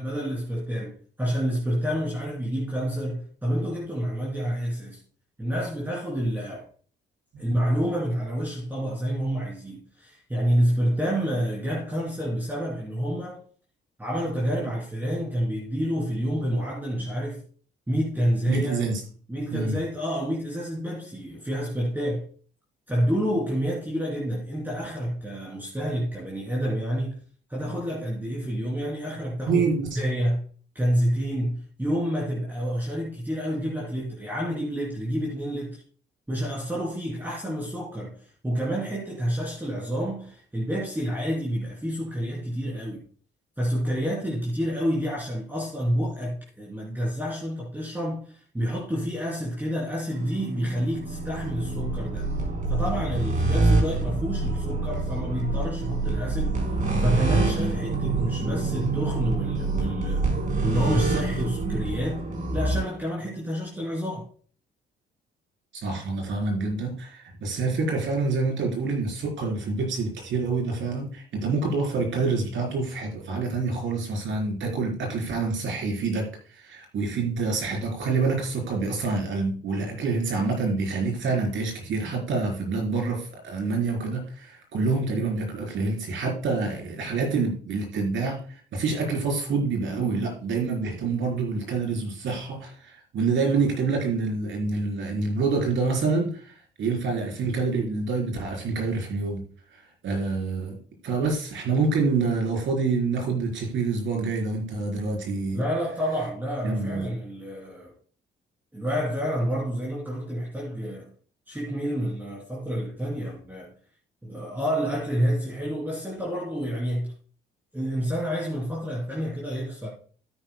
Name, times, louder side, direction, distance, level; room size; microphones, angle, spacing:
voice 1, 0.0-5.0 5.4-6.7 7.4-13.4 14.0-17.4 17.9-18.8 19.3-22.3 22.9-27.2 27.5-29.7 29.9-30.5 30.7-35.8 36.3-43.0 43.6-52.3 52.7-56.6 57.0-60.3 60.6-62.2 62.5-64.3 105.5-107.9 108.7-111.1 111.5-113.7 114.2-117.1 117.7-119.9, equal, 10° right, 3.3 m, -28 dB
voice 2, 18.5-19.0 19.5-19.8 29.5-30.0 65.7-99.4 99.7-100.8 101.0-105.6 106.6-107.1, right 4 dB, 70° right, 4.2 m, -27 dB
sound 1, 50.1-62.8, right 3 dB, 40° right, 4.2 m, -26 dB
13.0 x 9.8 x 2.3 m
cardioid pair, 90°, 20 cm